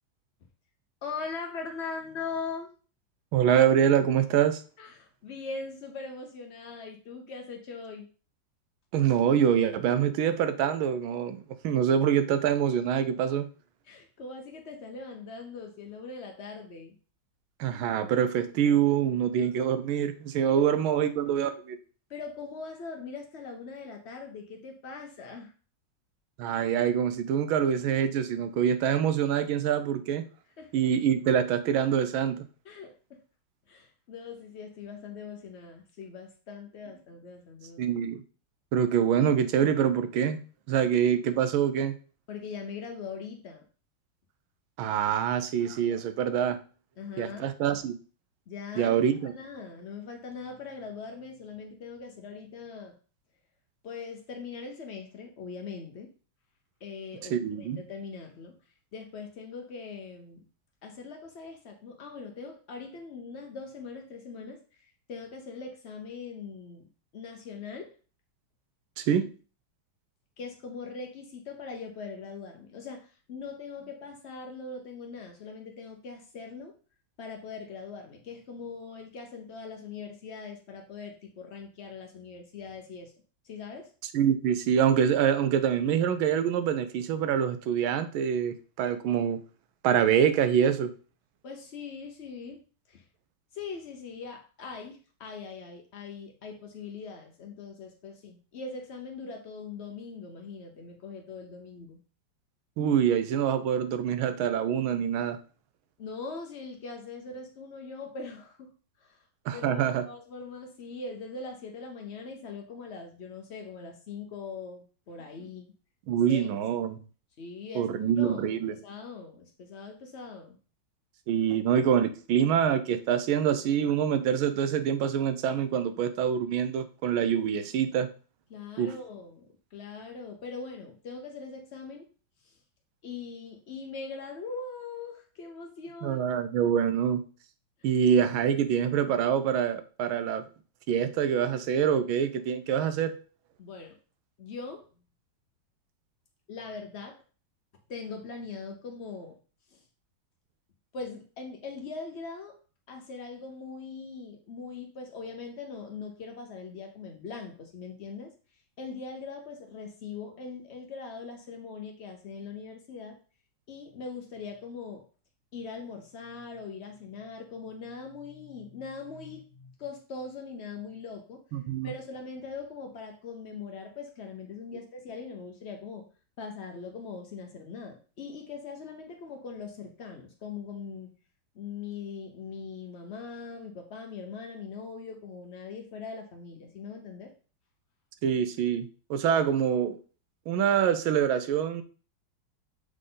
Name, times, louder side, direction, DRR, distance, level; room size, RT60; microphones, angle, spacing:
voice 1, 1.0-2.7 4.8-8.1 13.8-17.0 20.5-20.7 22.1-25.5 30.6-30.9 32.6-33.2 33.7-38.0 42.3-43.6 47.0-47.6 48.5-52.9 53.8-56.1 56.8-58.6 58.9-60.5 60.8-66.9 67.1-67.9 70.4-76.7 77.2-83.1 83.4-83.9 91.4-92.6 92.9-93.1 93.5-102.0 106.0-108.7 109.0-109.2 109.5-115.7 116.3-116.5 117.4-120.6 128.5-132.1 132.4-132.6 133.0-136.2 143.6-144.0 144.4-144.9 146.5-147.2 147.9-149.4 149.7-149.8 150.9-152.6 152.9-158.3 158.8-163.2 163.7-165.0 165.5-171.4 171.8-176.1 176.4-181.1 181.5-187.3, left 4 dB, 85° left, 3 dB, 0.6 m, -41 dB
voice 2, 3.3-4.6 8.9-13.5 17.6-21.8 26.4-30.2 30.7-32.4 37.8-38.2 38.7-41.9 44.8-46.6 47.2-48.0 48.8-49.3 57.3-57.8 69.0-69.3 84.1-89.4 89.8-90.9 102.8-105.4 109.5-110.0 116.1-117.0 117.7-118.7 121.3-128.1 128.8-128.9 136.0-137.2 137.8-140.4 140.9-143.2 171.5-171.9 188.2-190.0 190.5-191.8, right 8 dB, 90° right, 11 dB, 1.5 m, -25 dB
6.5 x 3.9 x 3.8 m, 0.38 s
omnidirectional pair, 2.2 m